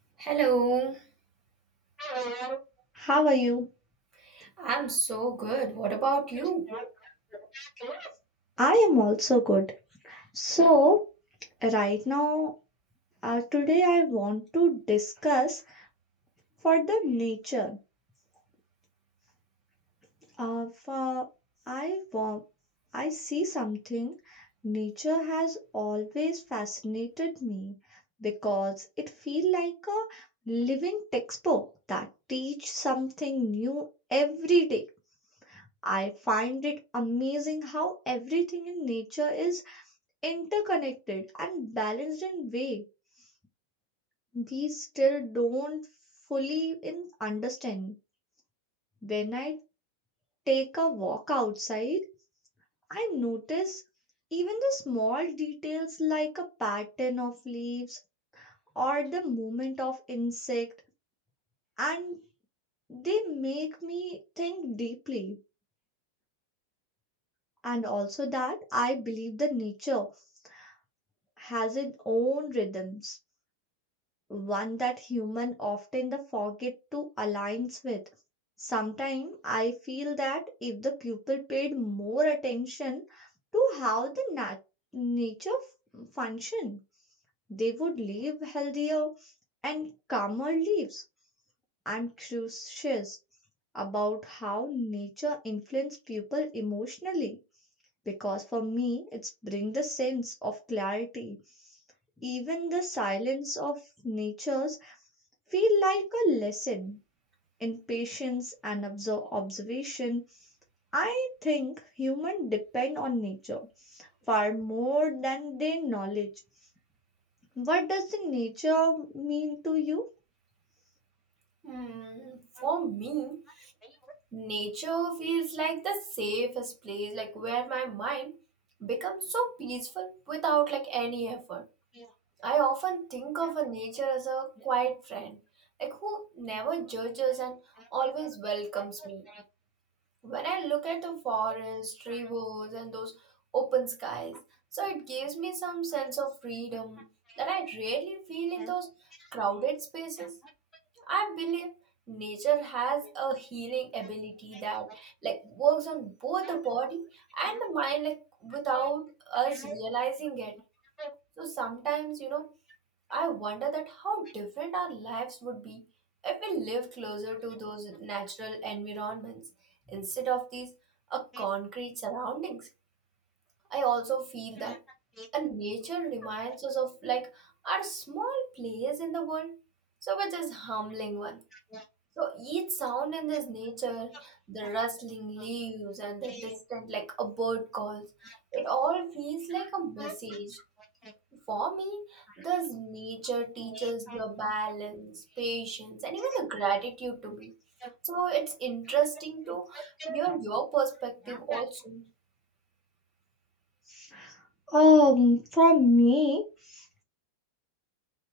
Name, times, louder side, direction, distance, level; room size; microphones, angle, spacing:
voice 1, 0.2-1.0 4.2-6.7 121.6-123.7 124.3-128.3 128.8-131.6 132.4-135.4 135.8-137.6 137.9-139.3 140.2-143.1 143.5-144.4 144.7-147.1 147.4-148.9 149.3-150.4 151.0-151.7 152.1-160.5 161.4-162.5 163.1-165.8 166.2-169.4 169.9-170.7 171.1-172.7 173.7-174.8 175.3-179.5 180.0-181.4 182.2-188.1 188.5-190.6 191.5-197.5 198.0-202.1, right 6 dB, 25° right, 1.2 m, -32 dB
voice 2, 2.0-2.6 2.9-3.7 6.7-6.9 7.5-8.1 8.6-9.7 10.0-11.0 11.6-12.5 13.2-15.9 16.6-17.8 20.4-21.2 21.7-22.4 22.9-33.8 34.1-34.8 35.5-39.8 40.2-42.8 44.3-45.8 46.3-47.9 49.0-49.6 50.5-52.0 52.9-53.8 54.3-58.0 58.4-60.7 61.8-62.2 62.9-65.4 67.6-70.1 70.5-70.7 71.4-73.2 74.3-78.0 78.6-83.3 83.5-84.6 84.9-85.7 85.9-86.8 87.5-89.3 89.6-91.0 91.9-93.2 93.7-97.4 98.1-101.4 102.2-104.9 105.5-107.0 107.6-110.2 110.9-116.3 117.6-120.0 122.6-122.7 131.9-132.1 138.8-138.9 139.3-139.4 141.4-141.5 142.1-142.2 146.0-146.1 148.6-148.7 150.2-150.3 156.4-156.6 159.5-159.7 161.0-161.1 171.3-171.4 174.6-174.8 175.2-175.3 181.7-181.8 186.2-186.6 188.2-188.4 189.6-189.7 190.0-190.1 191.0-191.1 193.7-194.2 196.2-196.4 197.8-197.9 199.7-200.4 201.3-201.6 203.9-207.0, equal, 5° left, 0.6 m, -29 dB
2.7 x 2.1 x 3.0 m
figure-of-eight pair, 90°, 0 cm